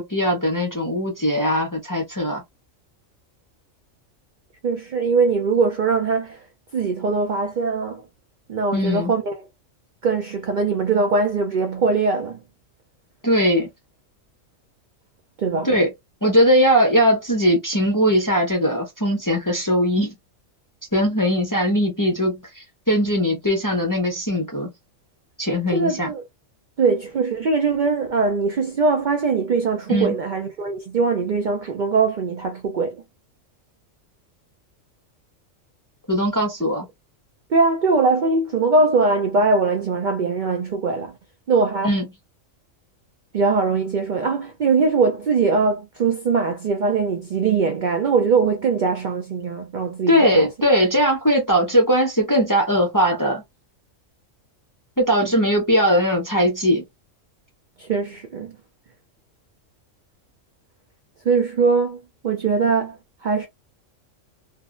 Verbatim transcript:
必要的那种误解啊和猜测啊。确实，因为你如果说让他自己偷偷发现了，那我觉得后嗯，面更是可能你们这段关系就直接破裂了，对对吧？对，我觉得要要自己评估一下这个风险和收益，权衡一下利弊，就根据你对象的那个性格权衡这个就一下。对，确实，这个就跟啊、你是希望发现你对象出轨嗯。呢，还是说你希望你对象主动告诉你他出轨了？主动告诉我。对啊，对我来说，你主动告诉我啊，你不爱我了，你喜欢上别人了，你出轨了，那我还嗯比较好容易接受啊。那有些是我自己啊蛛丝马迹，发现你极力掩盖，那我觉得我会更加伤心啊，让我自己好受心。对对，这样会导致关系更加恶化的，会导致没有必要的那种猜忌。确实，所以说，我觉得还是。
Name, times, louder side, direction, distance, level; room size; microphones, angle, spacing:
voice 1, 0.0-2.4 8.7-9.1 13.2-13.7 15.6-15.9 16.2-20.1 20.9-24.7 25.4-26.1 29.9-30.2 36.1-36.9 41.8-42.0 50.1-53.4 55.0-56.8, equal, 25° left, 0.5 m, -20 dB
voice 2, 4.6-6.5 6.7-8.0 8.5-9.4 10.0-12.4 15.4-15.7 25.7-26.2 26.8-33.0 37.5-41.2 41.5-42.0 43.3-50.5 57.8-58.6 61.2-63.5, right 4 dB, 75° right, 0.4 m, -21 dB
2.6 x 2.0 x 2.4 m
omnidirectional pair, 1.4 m